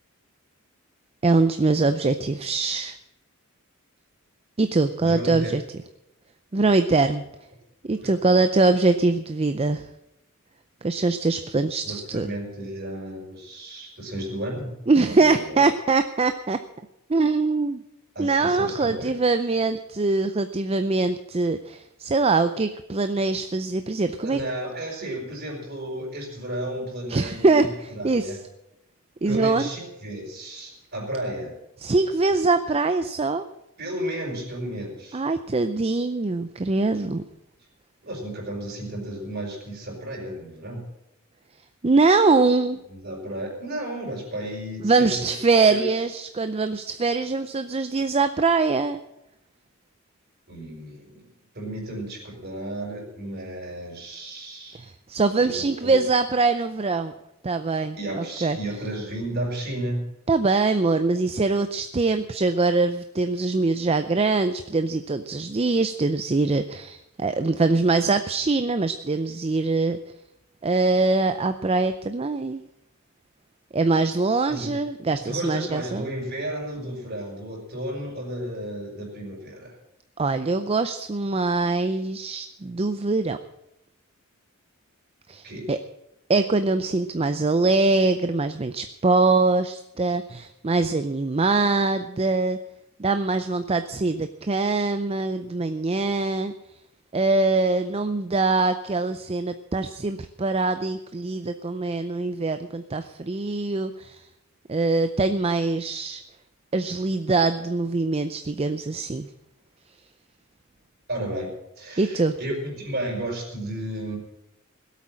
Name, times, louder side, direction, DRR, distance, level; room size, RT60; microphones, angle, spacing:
voice 1, 1.2-3.0 4.6-5.6 6.5-7.2 7.8-9.9 10.8-12.3 14.9-16.6 17.1-17.8 18.2-24.4 27.1-28.4 29.2-29.7 31.8-33.5 35.1-37.2 41.8-42.8 44.8-49.0 54.8-57.1 57.4-58.6 60.3-70.0 70.6-72.6 73.7-76.1 80.2-83.4 85.3-85.8 86.3-92.6 93.0-96.5 97.1-104.3 104.7-106.2 106.7-109.3 112.0-112.4, right 3 dB, 25° right, 10 dB, 0.5 m, -23 dB
voice 2, 5.0-5.5 8.0-8.2 11.8-14.8 15.0-15.6 18.2-19.1 24.2-28.4 29.3-31.6 33.8-35.2 38.0-40.8 42.9-45.2 45.6-45.9 50.5-51.3 51.5-54.8 55.4-56.0 58.0-60.1 74.5-74.8 75.2-79.8 85.4-85.7 111.1-114.2, right 1 dB, 45° right, 0 dB, 5.3 m, -33 dB
17.5 x 8.3 x 7.6 m, 0.87 s
head